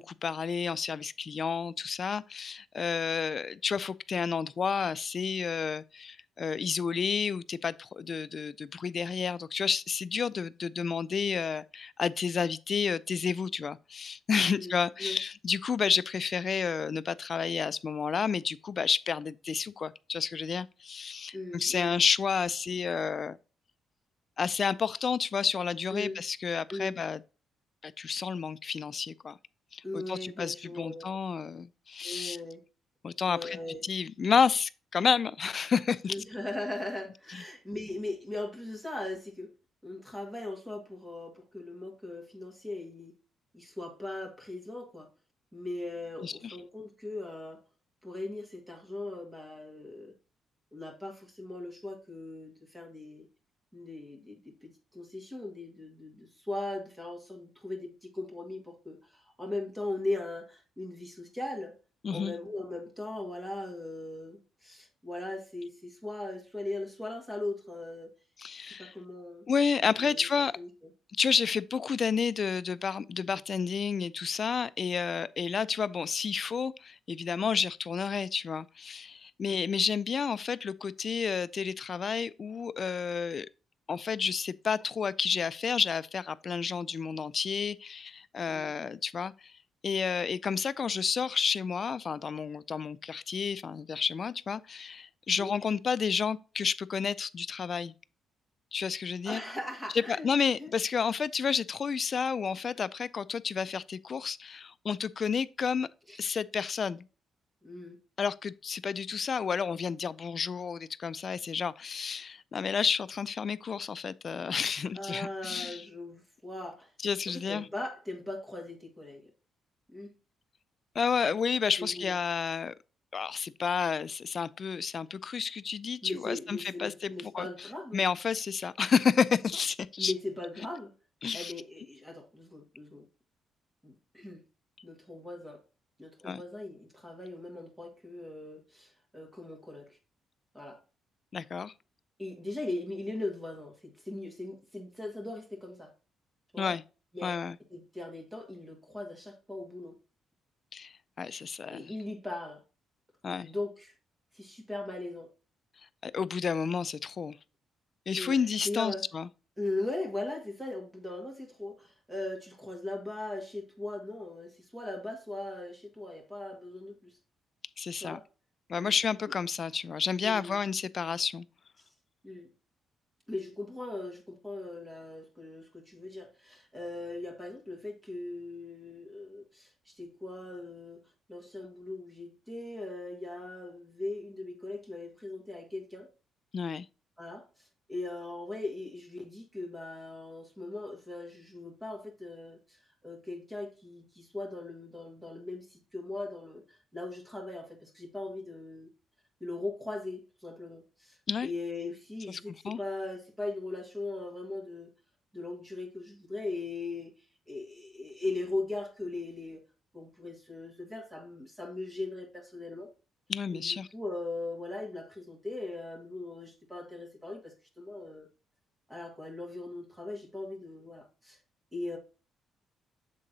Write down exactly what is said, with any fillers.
beaucoup parler en service client, tout ça. Heu, tu vois, faut que tu aies un endroit assez, heu heu, isolé où tu aies pas de pro de de de bruit derrière. Donc tu vois, c c'est dur de de demander, heu, à tes invités, heu: «Taisez-vous», tu vois? Tu Mmh, vois? mmh. Du coup, bah, j'ai préféré, heu, ne pas travailler à ce moment-là, mais du coup, bah, je perdais des sous, quoi. Tu vois ce que je veux dire? Donc Mmh, c'est un ouais. choix assez, heu, assez important, tu vois, sur la durée Mmh. parce qu'après, Mmh. bah bah, tu le sens le manque financier, quoi. Autant tu Oui, passes du bon complètement, temps, heu, ouais. autant Ouais, après tu te ouais. dis: «Mince, quand même!» Mais mais mais en plus de ça, heu, c'est qu'on travaille en soi pour, heu, pour que le manque, heu, financier il il soit pas présent quoi. Mais, heu, Bien on sûr. se rend compte que, heu, pour réunir cet argent, heu, bah, heu, on n'a pas forcément le choix que de faire des des des des petites concessions, des de de de soit de faire en sorte de trouver des petits compromis pour que en même temps on ait un une vie sociale, en Mmh mh. même ou en même temps voilà, heu, voilà c'est c'est soit, heu, soit les soit l'un soit l'autre, heu, je sais pas comment Ouais, après tu comment vois organiser ça. tu vois, j'ai fait beaucoup d'années de de bar de bartending et tout ça et heu et là, tu vois, bon, s'il faut, évidemment, j'y retournerai, tu vois? Mais mais j'aime bien, en fait, le côté, heu, télétravail où, heu, en fait, je sais pas trop à qui j'ai affaire. J'ai affaire à plein de gens du monde entier, Mmh. heu, tu vois? Et heu et comme ça, quand je sors chez moi, enfin dans mon dans mon quartier, enfin vers chez moi, tu vois? Je Oui. rencontre pas des gens que je peux connaître du travail. Tu vois ce que je veux dire? Je sais pas non mais parce qu'en fait, tu vois, j'ai trop eu ça où en fait, après, quand toi, tu vas faire tes courses, on te connaît comme cette personne. Mmh. Alors que c'est pas du tout ça ou alors on vient te dire bonjour ou des trucs comme ça et c'est genre: «Non mais là, je suis en train de faire mes courses, en fait, heu», tu vois? Ah, je vois. Tu vois ce que En je fait, veux tu dire? aimes pas tu aimes pas croiser tes collègues. Mmh. Ah ouais, oui, bah, je pense qu'il y Mmh. a alors c'est pas, heu, c'est c'est un peu c'est un peu cru ce que tu dis, tu Mais vois? Ça c'est me mais fait c'est passer mais c'est pour, heu pas grave. mais en fait, c'est ça. C'est j Mais c'est pas grave. Eh mais eh eh, attends, deux secondes, deux secondes. Notre voisin notre Ouais, voisin, il il travaille au même endroit que, heu heu, que mon coloc. Voilà d'accord. et déjà, il est il est notre voisin, c'est c'est mieux, c'est c'est ça ça doit rester comme ça, tu Ouais. vois? Ouais, Mais ouais. ces derniers temps, il le croise à chaque fois au boulot Ouais, c'est ça et il lui parle. ouais. Donc c'est super malaisant. Heu, au bout d'un moment, c'est trop. Il faut une Ouais et distance, heu tu vois? heu, ouais, voilà, c'est ça et au bout d'un moment, c'est trop. Heu, tu le croises là-bas, chez toi, non, heu, c'est soit là-bas, soit, heu, chez toi, il y a pas besoin de plus, C'est tu ça. vois? Bah, moi, Mmh je suis un peu et comme ça, tu vois? J'aime bien avoir mmh, une séparation. mmh. Mais je comprends, heu, je comprends, heu, la ce que ce que tu veux dire. Heu, il y a par exemple le fait que, heu, c'était quoi, heu, l'ancien boulot où j'étais, heu, il y avait une de mes collègues qui m'avait présenté à quelqu'un, Ouais. voilà et heu, en vrai et je lui ai dit que, bah, en ce moment, enfin, je je veux pas en fait, heu heu, quelqu'un qui qui soit dans le dans dans le même site que moi, dans le là où je travaille en fait, parce que j'ai pas envie de de le recroiser tout simplement. Ouais, Et ça aussi, je se sais que c'est comprend. pas c'est pas une relation, heu, vraiment de de longue durée que je voudrais et et et les regards que les les qu'on pourrait se se faire, ça me ça me gênerait personnellement Ouais, et bien du sûr. coup, heu, voilà, il me l'a présenté et heu, mais bon, heu, j'étais pas intéressée par lui parce que justement, heu, voilà quoi, l'environnement de travail, j'ai pas envie de voilà et heu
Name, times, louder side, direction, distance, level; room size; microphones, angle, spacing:
voice 1, 0.0-23.4 24.4-27.2 27.8-29.4 29.7-32.4 33.0-33.6 33.8-36.2 37.3-37.4 46.2-46.6 62.0-62.3 68.4-68.9 69.5-70.5 71.2-83.5 83.9-89.3 89.8-97.9 98.7-99.4 99.9-105.9 106.2-107.1 108.2-115.8 117.0-117.7 121.0-122.7 123.1-127.7 127.9-130.1 131.2-131.5 136.2-136.4 141.3-141.7 146.6-146.8 147.2-147.6 150.7-151.9 153.2-153.5 156.0-157.4 158.1-159.3 167.8-168.2 168.7-171.5 186.5-186.9 201.3-201.5 202.3-202.8 213.3-213.9, left 6 dB, 45° left, 0.3 m, -31 dB
voice 2, 14.6-15.2 21.3-21.9 25.9-26.2 26.7-27.0 29.8-31.1 32.0-32.6 33.3-33.8 36.1-39.5 39.8-43.1 43.5-45.1 45.5-47.6 48.0-50.1 50.7-53.3 53.7-61.7 62.1-68.1 68.6-69.5 70.0-70.3 70.6-70.7 79.5-79.7 95.4-95.5 99.2-100.3 100.6-100.7 106.1-106.2 107.6-108.0 115.0-116.9 117.5-119.3 119.9-120.1 121.8-122.2 126.0-128.1 130.0-130.9 131.3-133.1 133.8-134.4 134.8-135.6 136.0-140.0 140.5-140.8 142.2-145.9 146.5-146.7 147.1-147.3 147.7-149.9 151.7-152.6 153.4-153.9 154.3-155.3 158.2-158.4 158.6-159.0 159.6-167.2 168.0-168.2 168.7-168.9 170.2-170.6 172.2-172.5 173.3-181.0 181.3-186.1 187.2-187.5 187.9-198.9 199.4-204.9 205.3-207.1 207.5-209.7 209.9-212.9 213.5-218.3 218.9-221.4 221.7-222.0, left 2 dB, 10° right, 2.1 m, -39 dB
7.5 x 3.7 x 4.0 m
cardioid pair, 90°, 0 cm